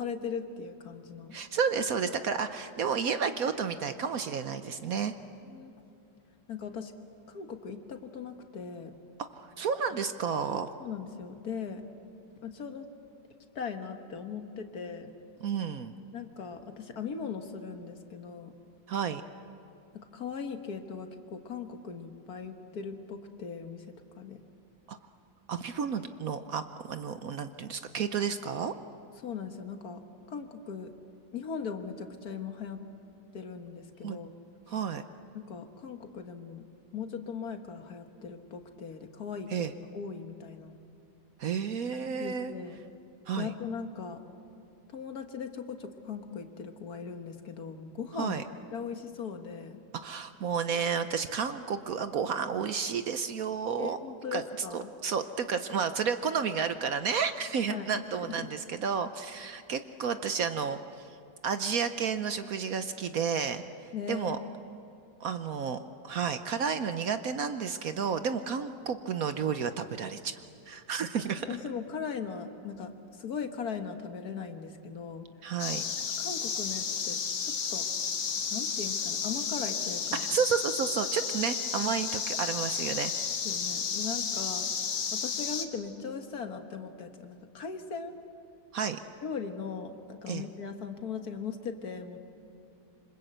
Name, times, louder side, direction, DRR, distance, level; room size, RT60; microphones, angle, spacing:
voice 1, 0.0-1.3 5.4-5.7 6.5-6.9 7.3-8.9 10.8-11.8 12.4-12.9 13.6-15.1 16.1-18.5 20.1-23.9 24.2-24.4 29.2-30.0 30.3-30.9 31.3-32.8 33.3-34.3 35.3-36.7 36.9-40.7 42.2-42.8 43.3-44.2 44.9-48.4 48.7-49.8 53.8-54.9 57.7-57.9 58.3-58.5 63.9-64.4 71.5-75.3 76.0-77.9 78.5-80.2 83.4-84.7 85.1-88.1 89.2-92.2, left 6 dB, 60° left, 6 dB, 1.9 m, -39 dB
voice 2, 1.3-5.1 9.3-10.7 15.4-15.9 18.9-19.2 24.9-25.0 25.5-28.7 34.0-34.2 34.7-35.0 39.5-39.7 41.4-42.5 43.3-43.5 48.2-48.4 50.0-54.0 54.3-54.4 54.7-61.1 61.4-63.6 64.1-64.4 65.2-70.3 70.7-71.5 75.4-75.8 80.3-83.1 88.7-89.0 90.3-90.5, right 6 dB, 60° right, 10 dB, 1.1 m, -31 dB
sound 1, 75.6-85.7, left 6 dB, 85° left, 2.1 m, -32 dB
27.0 x 25.5 x 8.0 m, 2.6 s
omnidirectional pair, 1.9 m